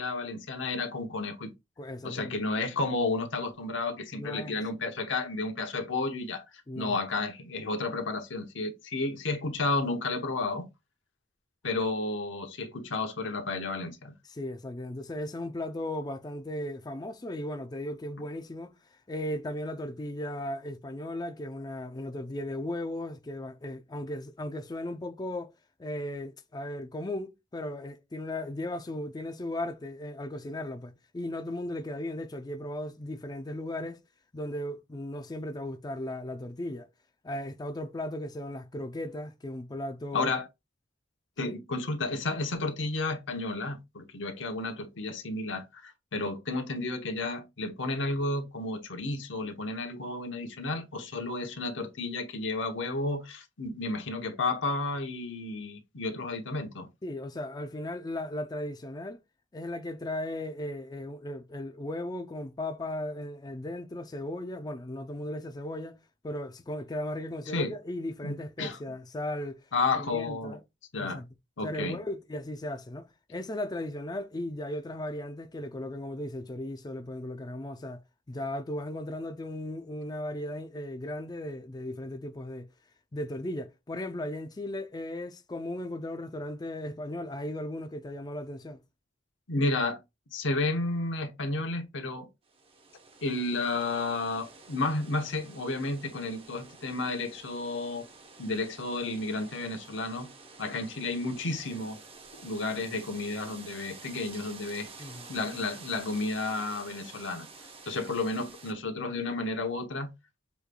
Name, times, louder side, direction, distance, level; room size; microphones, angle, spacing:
voice 1, 0.0-1.5 2.0-6.4 6.8-10.7 11.6-14.1 40.1-40.5 41.4-56.9 67.5-67.7 68.2-68.8 69.7-70.6 70.9-71.2 71.6-72.0 89.5-90.0 90.3-92.3 93.2-98.0 98.4-100.3 100.6-102.0 102.4-104.9 105.3-107.5 107.8-110.1, left 3 dB, 80° left, 1.0 m, -32 dB
voice 2, 1.8-2.4 4.1-4.6 6.7-7.0 14.2-25.5 25.8-34.0 34.3-36.9 37.2-40.4 41.4-41.5 57.0-59.2 59.5-69.6 70.0-70.6 71.0-71.3 71.6-78.0 78.3-82.7 83.1-88.8 105.0-105.3, left 1 dB, 20° left, 0.4 m, -36 dB
sound 1, 92.5-108.7, right 4 dB, 30° right, 0.9 m, -50 dB
7.1 x 3.2 x 2.2 m
head